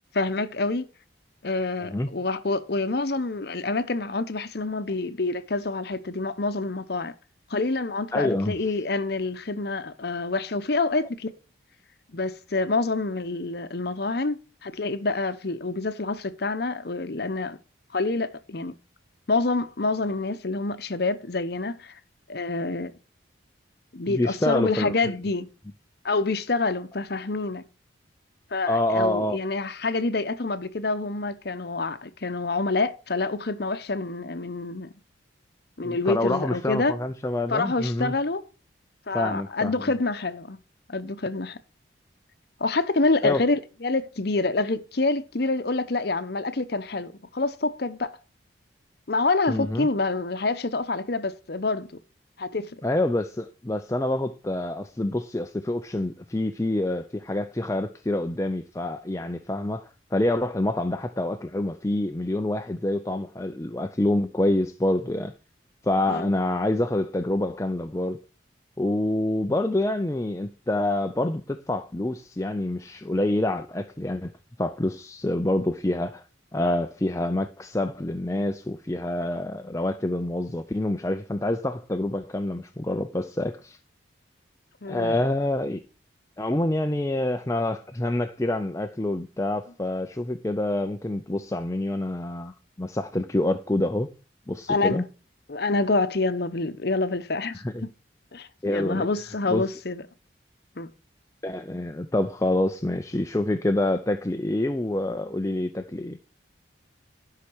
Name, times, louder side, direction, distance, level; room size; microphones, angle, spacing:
voice 1, 0.1-0.8 1.4-7.1 7.5-11.3 12.1-17.6 17.9-18.7 19.3-21.9 22.3-22.9 23.9-25.5 26.0-27.6 28.5-34.9 35.8-37.0 37.5-38.4 39.1-40.6 40.9-41.6 42.6-48.1 49.1-51.9 52.4-52.7 66.1-66.3 84.8-85.2 94.7-95.0 95.5-97.9 98.3-100.0 100.8-100.9, left 3 dB, 55° left, 0.8 m, -27 dB
voice 2, 1.8-2.1 8.1-8.6 10.8-10.9 24.1-24.9 28.7-29.4 35.8-38.1 39.1-39.7 43.2-43.4 49.5-49.9 52.8-65.3 65.8-68.2 68.8-74.3 74.6-76.2 76.5-83.8 84.9-85.8 86.4-94.1 94.5-95.0 97.5-97.9 98.6-99.1 99.5-99.6 101.4-106.2, left 1 dB, 15° left, 0.5 m, -27 dB
11.5 x 5.8 x 6.2 m
head